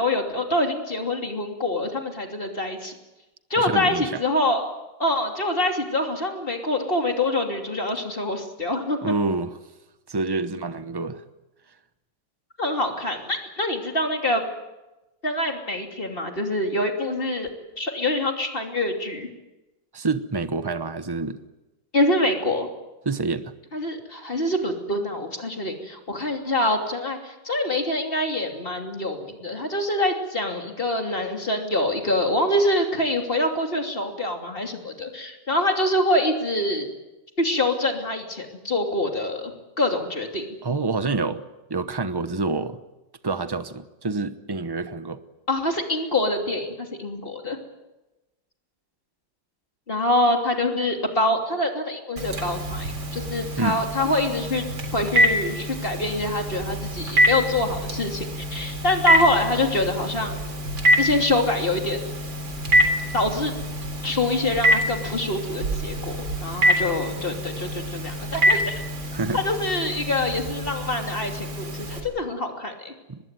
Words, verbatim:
都有都已经结婚离婚过了，他们才真的在一起。结果在一起之后，嗯，结果在一起之后好像没过过没多久，女主角就出车祸死掉。嗯，这就也是蛮难过的。很好看。那那你知道那个大概每一天嘛，就是有一部是有点像穿越剧。是美国拍的吗？还是？也是美国。是谁演的？还是还是是伦敦啊？我不太确定。我看一下哦，《真爱真爱每一天》应该也蛮有名的。他就是在讲一个男生有一个，我忘记是可以回到过去的手表吗，还是什么的。然后他就是会一直去修正他以前做过的各种决定。哦，我好像有有看过，只是我不知道他叫什么，就是隐约看过。哦，他是英国的电影，他是英国的。然后他就是 about 他的他的英文是 about time， 就是他、嗯、他会一直去回去去改变一些他觉得他自己没有做好的事情，但到后来他就觉得好像这些修改有一点导致出一些让他更不舒服的结果，然后他就就对就就就这样了。他就是一个也是浪漫的爱情故事，他真的很好看哎、欸。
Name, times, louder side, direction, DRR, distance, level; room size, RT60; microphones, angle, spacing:
voice 1, 0.0-3.0 3.5-4.7 5.0-9.1 12.6-14.4 15.2-17.5 17.8-19.3 21.9-22.7 23.7-36.9 37.4-40.5 45.5-47.6 49.9-54.6 54.9-60.4 61.0-62.0 63.1-63.5 64.0-68.8 69.3-72.9, left 1 dB, 25° left, 3 dB, 3.1 m, -25 dB
voice 2, 3.5-4.2 9.0-9.5 10.1-11.2 19.9-21.4 23.0-23.5 40.6-41.4 41.7-42.8 43.2-45.2 53.6-53.8 69.1-69.4 73.1-73.2, right 3 dB, 25° right, 11 dB, 0.5 m, -27 dB
Telephone, 52.2-72.0, equal, 70° right, 4.3 m, -25 dB
24.0 x 20.5 x 9.4 m, 1.0 s
omnidirectional pair, 2.2 m